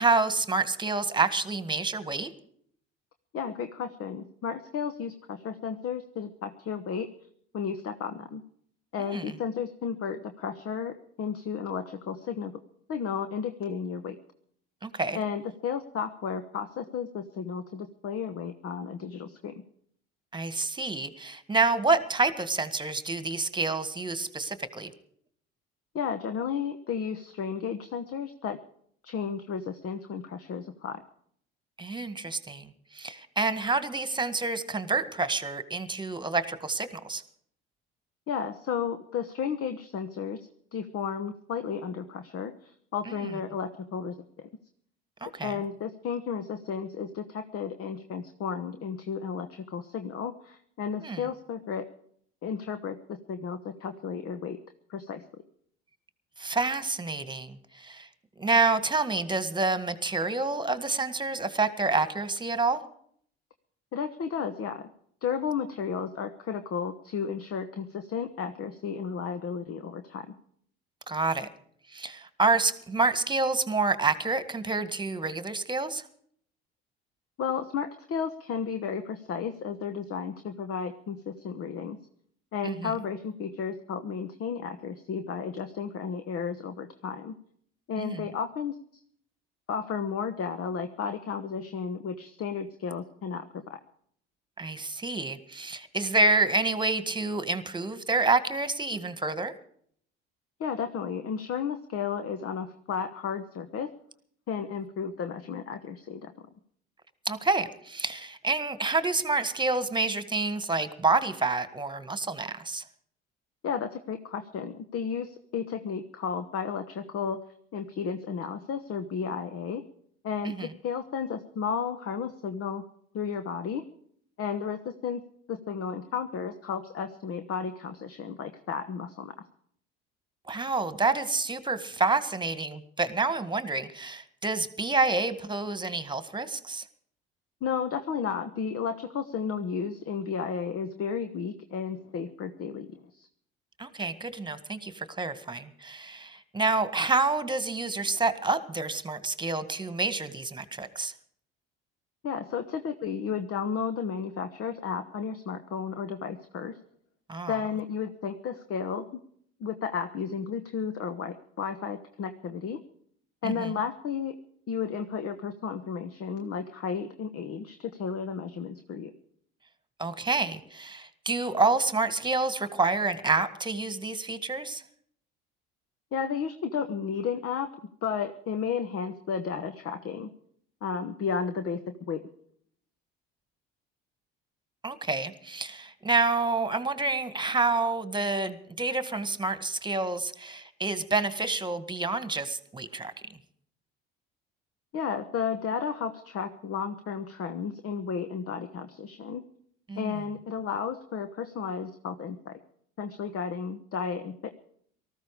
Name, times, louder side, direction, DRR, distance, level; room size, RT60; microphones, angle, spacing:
voice 1, 0.0-2.3 9.1-9.2 14.8-15.2 20.3-24.9 31.8-37.2 43.2-43.3 45.2-45.6 51.0-51.2 56.4-58.1 58.4-62.8 71.1-71.5 71.9-76.0 82.6-82.9 88.0-88.2 94.6-99.5 107.3-112.8 120.4-120.7 130.5-136.8 143.8-151.1 157.3-157.6 163.4-163.7 170.0-174.8 184.8-193.1 199.9-200.2, right 3 dB, 15° right, 12 dB, 1.8 m, -28 dB
voice 2, 3.3-7.1 7.5-8.4 8.9-12.6 12.9-14.1 15.1-19.6 25.9-28.6 29.0-31.0 38.3-40.4 40.7-44.5 45.4-51.8 52.4-54.6 54.9-55.4 63.9-64.9 65.2-70.3 77.4-82.0 82.5-87.4 87.9-88.7 89.7-93.8 100.6-103.9 104.5-106.5 113.6-117.4 117.7-119.8 120.2-120.5 120.8-122.9 123.1-123.8 124.4-125.2 125.5-129.3 137.6-143.3 152.2-156.8 157.5-159.0 159.6-162.8 163.4-164.4 164.7-169.1 176.1-177.7 178.0-180.3 180.8-181.8 182.1-182.2 194.9-199.4 200.0-202.6 203.0-204.5, left 6 dB, 45° left, 9 dB, 1.3 m, -33 dB
19.0 x 14.0 x 4.9 m, 0.62 s
hypercardioid pair, 60°, 32 cm